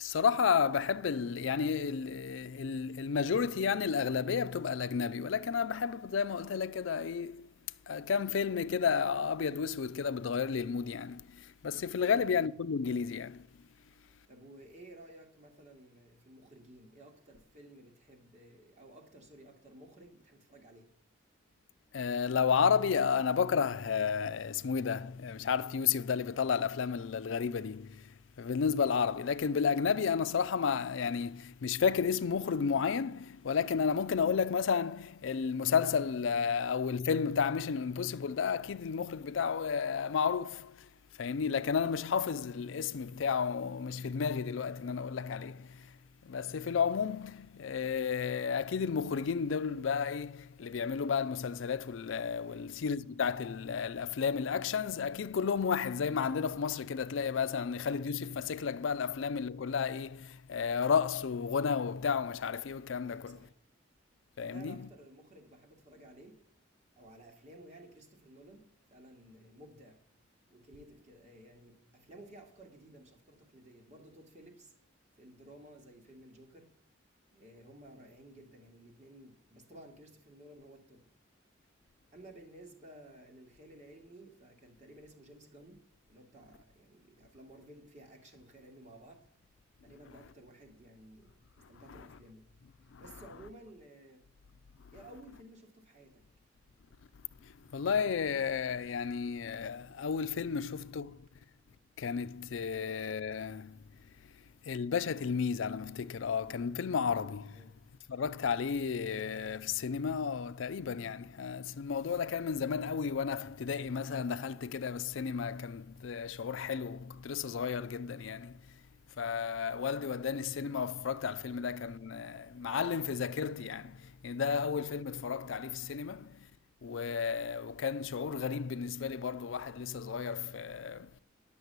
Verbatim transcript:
الصراحة بحب ال... يعني ال... ال- الماجوريتي، يعني الأغلبية بتبقى الأجنبي، ولكن أنا بحب زي ما قلت لك كده إيه، كام فيلم كده أبيض وأسود كده بتغير لي المود يعني. بس في الغالب يعني كله إنجليزي يعني. طب وايه رأيك مثلا في المخرجين؟ ايه اكتر فيلم بتحب، او اكتر سوري اكتر مخرج بتحب تتفرج عليه؟ آه، لو عربي أنا بكره آه، اسمه إيه ده، آه، مش عارف، يوسف ده اللي بيطلع الأفلام ال- الغريبة دي بالنسبة للعربي. لكن بالأجنبي أنا صراحة مع يعني مش فاكر اسم مخرج معين، ولكن أنا ممكن أقول لك مثلا المسلسل آه، أو الفيلم بتاع ميشن امبوسيبل ده أكيد المخرج بتاعه آه، معروف، فاهمني. لكن أنا مش حافظ الاسم بتاعه، مش في دماغي دلوقتي إن أنا أقول لك عليه. بس في العموم آه، أكيد المخرجين دول بقى إيه اللي بيعملوا بقى المسلسلات وال- والسيريز بتاعت ال- الأفلام الأكشنز، أكيد كلهم واحد. زي ما عندنا في مصر كده تلاقي بقى مثلا خالد يوسف ماسك لك بقى الأفلام اللي كلها إيه، آه، رقص وغنى وبتاع ومش عارف إيه والكلام ده كله، صح. انا فاهمني. اكتر مخرج بحب اتفرج عليه او على افلامه يعني كريستوفر نولان. فعلا مبدع وكرييتيف كده، يعني افلامه فيها افكار جديده مش افكار تقليديه. برضه تود فيليبس في الدراما زي فيلم الجوكر. آه، هم رائعين جدا يعني الاثنين، بس طبعا كريستوفر نولان هو التوب. اما بالنسبه للخيال العلمي فكان تقريبا اسمه جيمس جان، اللي هو بتاع يعني بتاع افلام مارفل فيها اكشن وخيال علمي مع بعض. تقريبا ده اكتر واحد يعني استمتعت بافلامه. بس عموما آه، ايه اول فيلم شفته في حياتك؟ والله آه، يعني آه، أول فيلم شفته كانت آه، الباشا تلميذ على ما افتكر. اه كان فيلم عربي اه. اتفرجت عليه آه، في السينما آه، تقريبا يعني. آه، بس الموضوع ده كان من زمان قوي، وانا في ابتدائي مثلا دخلت كده بالسينما، كانت آه، شعور حلو، كنت لسه صغير جدا يعني. فوالدي وداني السينما واتفرجت على الفيلم ده، كان آه، معلم في ذاكرتي يعني. يعني ده اول فيلم اتفرجت عليه في السينما. و... وكان شعور غريب بالنسبة لي برضو، واحد لسه صغير في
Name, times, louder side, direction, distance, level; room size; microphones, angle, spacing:
voice 1, 0.0-7.5 7.9-13.5 21.9-40.9 41.2-45.9 46.2-63.4 64.4-64.9 92.9-93.0 97.4-101.3 102.0-103.9 104.6-107.6 108.1-118.6 119.2-126.5 126.8-131.1, left 6 dB, 80° left, 0.4 m, -32 dB
voice 2, 12.0-12.3 14.3-20.9 52.4-52.7 63.0-63.5 64.4-66.5 66.9-70.0 70.5-74.7 75.2-76.7 77.3-81.1 82.1-89.3 89.8-91.3 91.7-92.5 93.0-94.3 94.9-96.3 107.5-107.8, right 1 dB, 40° right, 2.3 m, -55 dB
10.5 x 6.8 x 8.1 m
head